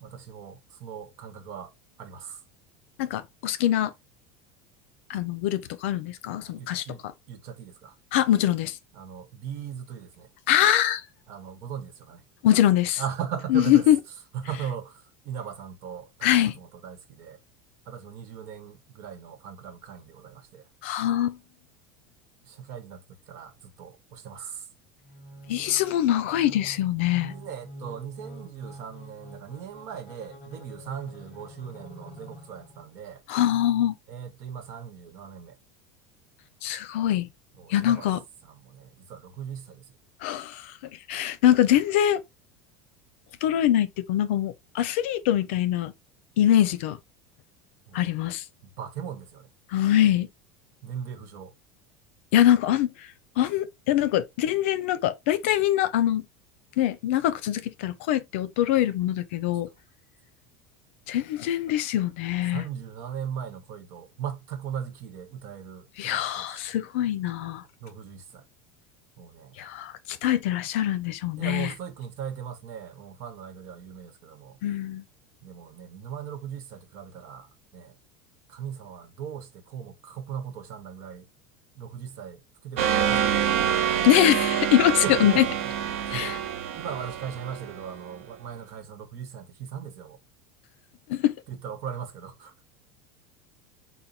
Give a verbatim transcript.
私もその感覚はあります。なんかお好きなあのグループとかあるんですか？その歌手とか。言っちゃっていいですか？は、もちろんです。あのビーズというですね。ああ。あのご存知ですよかね。もちろんです。あ、よかったです。あの稲葉さんと松本大好きで、はい、私もにじゅうねんぐらいのファンクラブ会員でございまして。はあ。社会人になった時からずっと推してます。ビーズも長いですよね。えっとにせんじゅうさんねんだからにねんまえでデビューさんじゅうごしゅうねんの全国ツアーやってたんで、はあ、えっと今さんじゅうななねんめ。すごい。いやなんかさんもね実はろくじゅっさいですよ。なんか全然衰えないっていうか、なんかもうアスリートみたいなイメージがあります。バケモンですよね。はい。年齢不詳。いやなんかあんあんいやなんか全然なんか大体みんなあのね長く続けてたら声って衰えるものだけど全然ですよね。さんじゅうななねんまえの声と全く同じキーで歌える。いやーすごいな。ろくじゅういっさい。もうね。いやー鍛えてらっしゃるんでしょうね。いやもうストイックに鍛えてますね。もうファンの間では有名ですけども。うん、でもね身の前のろくじゅっさいと比べたらね、神様はどうしてこうも過酷なことをしたんだぐらいろくじゅっさい老けてるねいますよね。今私会社いましたけど、あの前の会社のろくじゅっさいって悲惨ですよって言ったら怒られますけど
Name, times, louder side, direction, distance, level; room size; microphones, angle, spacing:
voice 1, 0.0-1.7 2.0-2.4 6.4-8.0 8.9-10.3 11.3-12.2 13.0-13.8 14.3-17.4 17.9-20.7 22.4-24.7 27.2-33.2 34.1-35.6 37.5-38.1 38.4-39.9 46.4-46.5 47.9-48.1 48.6-49.5 50.8-51.5 62.5-66.7 67.8-68.4 69.2-69.6 71.4-74.6 75.4-78.0 78.5-81.3 81.7-83.4 85.0-85.7 86.0-90.2 91.5-92.5, right 8 dB, 50° right, 1.1 m, -39 dB
voice 2, 3.0-3.9 5.1-7.1 8.1-8.8 10.5-11.0 12.4-13.0 13.5-14.0 16.2-16.5 20.8-21.4 25.5-27.3 33.3-33.9 36.6-37.3 37.7-38.2 40.2-40.7 41.1-42.2 43.4-45.9 46.4-47.0 47.9-48.4 49.7-50.3 52.3-53.1 53.4-56.2 56.8-59.7 61.1-62.6 66.0-67.6 69.6-71.7 74.6-75.0 84.0-85.4 86.1-86.4 91.1-91.3, left 12 dB, 75° left, 0.6 m, -23 dB
sound 1, 25.0-33.0, right 1 dB, 25° left, 3.2 m, -46 dB
sound 2, 82.8-88.2, right 9 dB, 85° right, 0.9 m, -26 dB
5.3 x 2.2 x 4.3 m
supercardioid pair, 160°, 7 cm